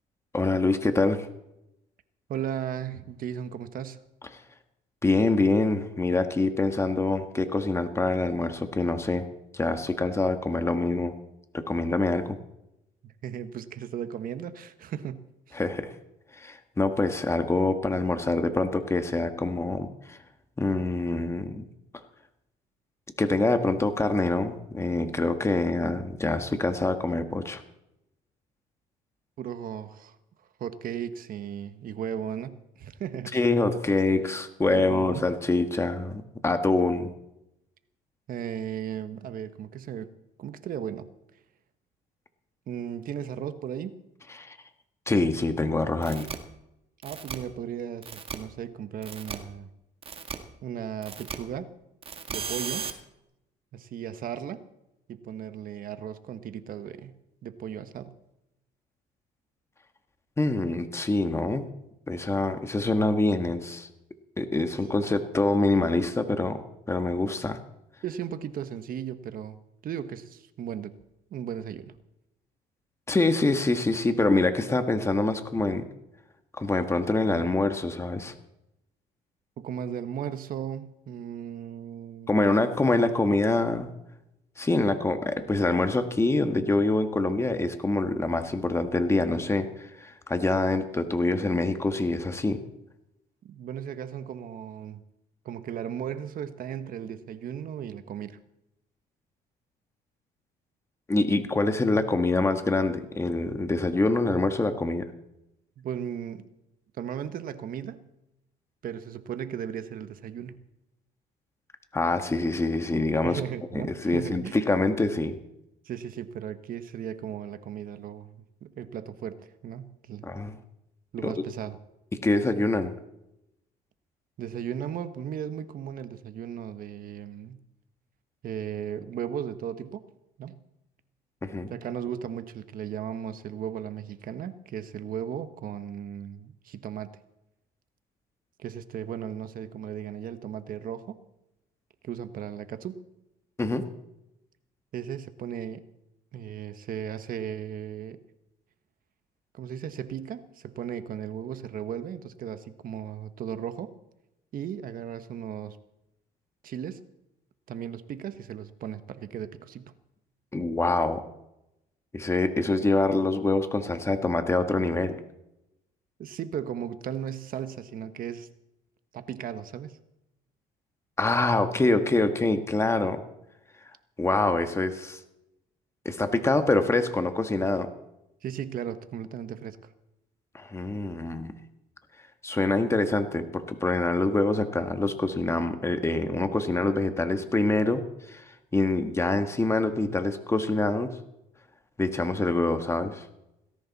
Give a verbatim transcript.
Hola Luis, ¿qué tal? Hola Jason, ¿cómo estás? Bien, bien. Mira aquí pensando qué cocinar para el almuerzo, que no sé. Ya estoy cansado de comer lo mismo. Recomiéndame algo. Pues, ¿qué estás comiendo? No, pues algo para almorzar de pronto que sea como... mm, que tenga de pronto carne, ¿no? Eh, creo que ah, ya estoy cansado de comer pocho. Puro hot cakes y, y huevo, ¿no? Sí, hot cakes, huevos, salchicha, atún. Eh, a ver, ¿cómo que se, cómo que estaría bueno? Mm, ¿Tienes arroz por ahí? Sí, sí, tengo arroz ahí. Ah, pues mira, podrías, este, no sé, comprar una, una pechuga de pollo, así asarla y ponerle arroz con tiritas de, de pollo asado. Mm, sí, ¿no? Esa, esa suena bien, es, es un concepto minimalista, pero, pero me gusta. Es sí, un poquito sencillo, pero yo digo que es un buen, de- un buen desayuno. Sí, sí, sí, sí, sí, pero mira que estaba pensando más como en, como de pronto en el almuerzo, ¿sabes? Poco más de almuerzo. mm, Como en pues una, como en la comida, sí, en la, co- eh, pues el almuerzo aquí donde yo vivo en Colombia es como la más importante del día, no sé, allá en, tú tú vives en México sí es así. bueno, si acá son como, como que el almuerzo está entre el desayuno y la comida. ¿Y, y cuál es la comida más grande? ¿El desayuno, el almuerzo o la comida? Pues mm, normalmente es la comida, pero se supone que debería ser el desayuno. Ah, sí, sí, sí, sí, sí, digamos que eh, sí, científicamente sí. Sí, sí, sí, pero aquí sería como la comida, lo, el plato fuerte, ¿no? El- Ah. Lo más pesado. ¿Y qué desayunan? Desayunamos, pues mira, es muy común el desayuno de mm, eh, huevos de todo tipo, ¿no? Ujú. Acá nos gusta mucho el que le llamamos el huevo a la mexicana, que es el huevo con jitomate, que es este, bueno, no sé cómo le digan allá, el tomate rojo que usan para la katsu. Ujú. Ese se pone, eh, se hace, ¿cómo se dice? Se pica, se pone con el huevo, se revuelve, entonces queda así como todo rojo. Y agarras unos chiles, también los picas y se los pones para que quede picosito. Wow. Ese, eso es llevar los huevos con salsa de tomate a otro nivel. Sí, pero como tal no es salsa, sino que es, está picado, ¿sabes? Ah, ok, ok, ok, claro. Wow, eso es... Está picado pero fresco, no cocinado. Sí, sí, claro, completamente fresco. Mm. Suena interesante porque por lo general los huevos acá los cocinamos, eh, eh, uno cocina los vegetales primero y ya encima de los vegetales cocinados le echamos el huevo, ¿sabes?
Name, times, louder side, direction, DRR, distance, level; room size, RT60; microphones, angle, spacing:
voice 1, 0.3-1.3 5.0-9.2 9.5-11.1 11.5-12.4 15.6-15.9 16.3-20.2 20.6-21.6 23.2-27.6 33.3-37.1 44.3-44.6 45.1-46.3 60.4-61.6 62.1-63.9 64.4-66.6 66.9-67.6 73.1-75.8 76.6-78.3 82.3-83.9 84.6-92.6 101.1-105.0 111.9-113.4 113.7-115.4 120.3-120.6 121.2-121.3 122.2-122.9 131.4-131.7 143.6-143.9 160.5-161.2 162.1-165.2 171.2-173.2 174.2-175.2 176.0-177.9 180.5-181.5 182.4-188.0 188.3-191.1 192.0-193.3, left 2 dB, 15° left, 7 dB, 1.6 m, -25 dB
voice 2, 2.3-4.1 13.0-15.6 25.0-25.1 29.4-30.2 30.6-33.4 33.7-34.2 34.7-35.3 38.3-40.1 40.4-41.1 42.7-44.0 47.0-49.7 50.6-51.7 52.3-52.9 53.7-54.6 55.1-58.1 68.0-70.9 71.3-72.0 79.6-82.4 93.4-95.0 95.4-98.4 105.8-106.5 106.9-108.1 108.8-110.6 113.2-114.6 115.8-120.2 121.1-121.8 124.4-127.6 128.4-130.0 130.4-130.7 131.7-137.1 138.6-141.2 142.0-143.0 144.9-145.8 146.3-148.2 149.5-153.9 154.5-155.8 156.6-157.0 157.7-159.9 166.2-168.5 169.1-170.0 178.4-179.8, right 9 dB, 55° right, 11 dB, 1.3 m, -36 dB
sound 1, 46.0-46.4 47.0-47.4 48.0-48.4 49.0-49.4 50.0-50.4 51.0-51.4 52.0-52.9, right 6 dB, 35° right, 1.8 m, -35 dB
18.5 x 17.0 x 4.2 m, 0.86 s
cardioid pair, 110°, 17 cm